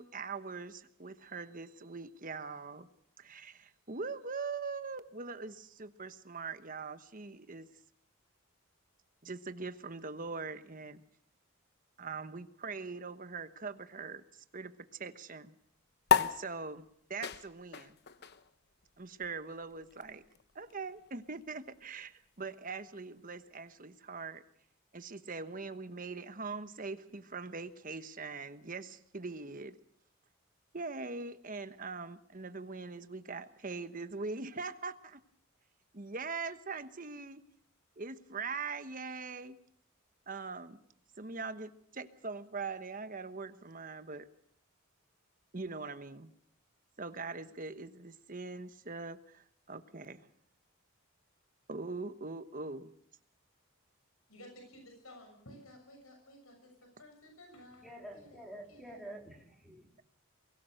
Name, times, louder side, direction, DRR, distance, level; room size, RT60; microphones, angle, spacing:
voice 1, 0.0-2.9 3.2-7.7 9.2-11.0 12.0-15.5 16.2-16.8 17.1-18.0 19.0-20.2 20.5-24.4 24.9-29.8 30.7-35.2 35.9-37.4 38.0-39.6 40.3-40.8 41.2-44.3 45.5-46.3 47.0-50.3 51.7-52.9, right 4 dB, 40° right, 11 dB, 1.1 m, -42 dB
sound 1, 16.1-22.9, left 7 dB, 50° left, 0.9 m, -36 dB
voice 2, 54.3-56.7 57.0-59.0, equal, 85° left, 3 dB, 6.8 m, -55 dB
voice 3, 57.8-60.0, right 1 dB, ahead, -2 dB, 3.4 m, -48 dB
23.0 x 18.0 x 6.6 m, 0.67 s
head